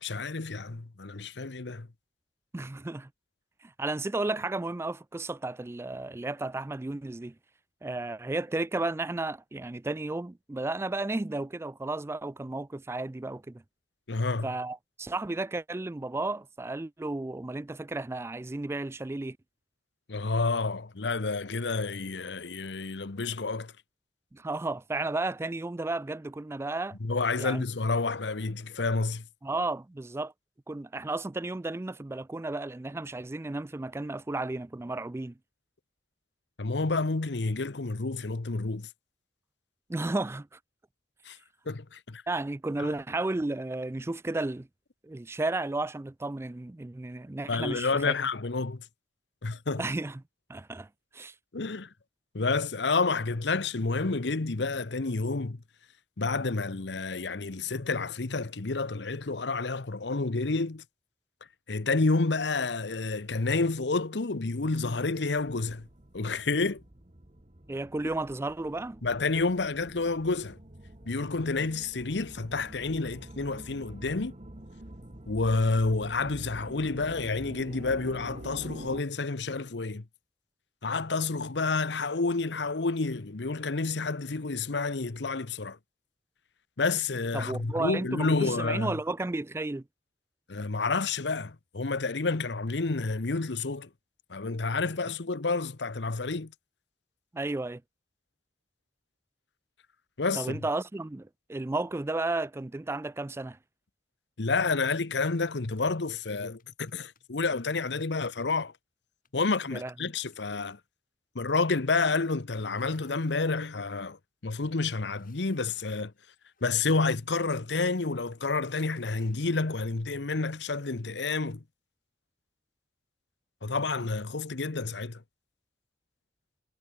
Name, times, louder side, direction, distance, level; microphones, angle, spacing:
voice 1, 0.0-1.9 14.1-14.5 20.1-23.7 27.0-29.3 36.6-38.9 41.2-41.4 41.7-42.2 42.8-42.9 47.5-48.8 49.4-49.8 51.5-51.9 52.3-55.6 56.2-60.8 61.7-65.9 66.1-66.8 69.0-70.6 71.0-74.3 75.3-80.1 80.8-85.8 86.8-89.0 90.5-93.9 94.3-96.5 100.2-100.6 104.4-108.7 109.3-110.8 111.3-116.1 116.6-121.6 123.6-125.2, left 3 dB, 70° left, 1.0 m, -29 dB
voice 2, 2.5-3.1 3.6-7.3 7.8-13.6 14.4-19.4 24.3-27.0 27.4-27.7 29.4-30.3 30.7-35.3 39.9-40.6 42.3-44.7 45.0-48.1 49.8-50.2 50.5-50.9 51.1-51.3 67.7-69.0 87.3-89.8 97.3-97.8 100.3-103.6 109.7-110.1, right 2 dB, 15° right, 0.4 m, -33 dB
sound 1, 65.4-79.0, right 1 dB, 35° right, 1.8 m, -47 dB
sound 2, 105.8-107.6 109.3-109.4 110.3-110.7 112.5-113.6 115.0-116.8 117.1-117.2 118.9-119.4, left 5 dB, 50° left, 6.5 m, -63 dB
head